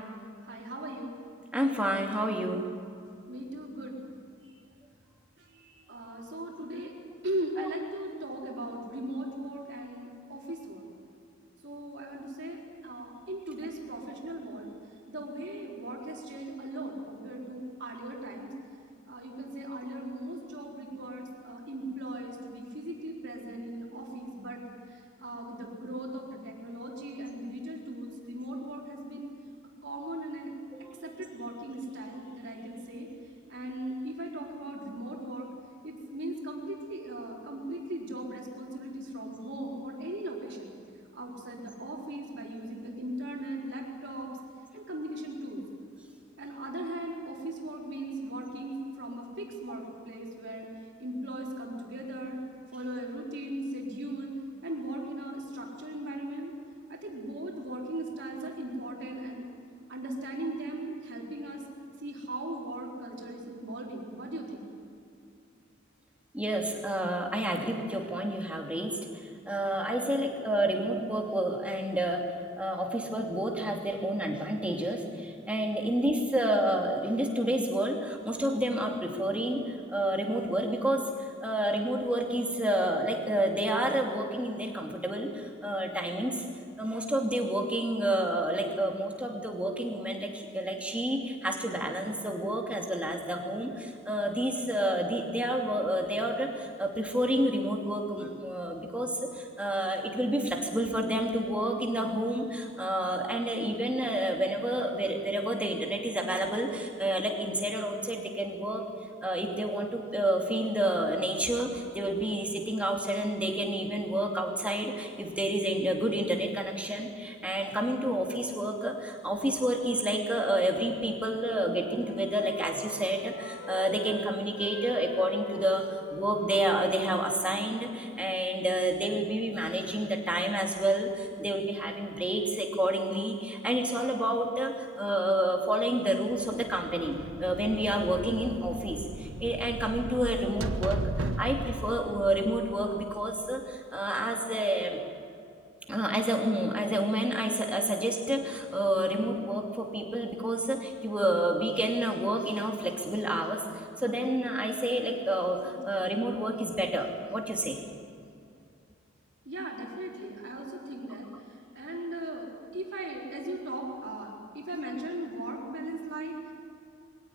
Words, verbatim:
Hi, how are you? I'm fine. How are you? Me too, good. Uh, so today I like to talk about remote work and office work. So I want to say, uh, in today's professional world, the way work has changed a lot compared to earlier times. Uh, you can say earlier most job requires uh, employees to be physically present in office, but uh, with the growth of the technology and digital tools, remote work has been a common and an accepted working style that I can say. And if I talk about remote work, it means completely uh, completely job responsibilities from home or any location outside the office by using the internet, laptops, and communication tools. On other hand, office work means working from a fixed workplace where employees come together, follow a routine, schedule, and work in a structured environment. I think both working styles are important, and understanding them helping us see how work culture is evolving. What do you think? Yes, uh, I agree with your point you have raised. Uh, I say like uh, remote work wo- and uh, uh, office work both has their own advantages. And in this uh, in this today's world, most of them are preferring uh, remote work because uh, remote work is uh, like uh, they are uh, working in their comfortable uh, timings. Uh, most of the working uh, like uh, most of the working women like like she has to balance the work as well as the home. Uh, these uh, the, they are uh, they are uh, preferring remote work um, uh, because uh, it will be flexible for them to work in the home, uh, and even uh, whenever where, wherever the internet is available, uh, like inside or outside they can work. Uh, if they want to uh, feel the nature, they will be sitting outside and they can even work outside if there is a, a good internet connection. And coming to office work, uh, office work is like uh, uh, every people uh, getting together, like as you said, uh, they can communicate uh, according to the work they are they have assigned, and uh, they will be managing the time as well. They will be having breaks accordingly, and it's all about uh, uh, following the rules of the company uh, when we are working in office. Eh, and coming to a remote work, I prefer uh, remote work because uh, as a uh, as a wo- as a woman, I, su- I suggest uh, remote work for people because uh, you uh, we can uh, work in our flexible hours. So then I say like uh, uh, remote work is better. What you say? Yeah, definitely. I also think that. And uh, if I, as you talk, uh, if I mention work balance life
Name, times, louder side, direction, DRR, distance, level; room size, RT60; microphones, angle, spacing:
voice 1, 0.5-1.1 3.3-4.0 4.4-4.5 5.4-6.9 7.2-10.8 11.6-14.7 15.1-18.5 19.1-24.6 24.9-29.3 29.8-30.5 31.0-33.1 33.5-35.5 35.8-40.7 41.1-44.3 44.7-45.6 46.4-50.7 51.0-52.4 52.7-54.3 54.6-56.5 56.9-59.5 59.9-61.6 62.0-64.7 155.6-155.8 159.4-161.3 161.7-166.4, right 1 dB, 60° right, -1 dB, 4.4 m, -38 dB
voice 2, 1.5-2.7 7.6-7.7 30.7-31.0 66.3-69.0 69.5-72.3 72.6-86.4 86.8-108.8 109.2-145.0 145.9-153.6 154.0-157.8, right 1 dB, 5° right, 1 dB, 2.7 m, -29 dB
Wind instrument woodwind instrument, 121.1-124.2 124.5-128.3, left 2 dB, 50° left, 6.8 m, -43 dB
sound 1, 136.5-143.2, right 2 dB, 90° right, 1.1 m, -36 dB
23.0 x 17.0 x 9.7 m, 2.5 s
head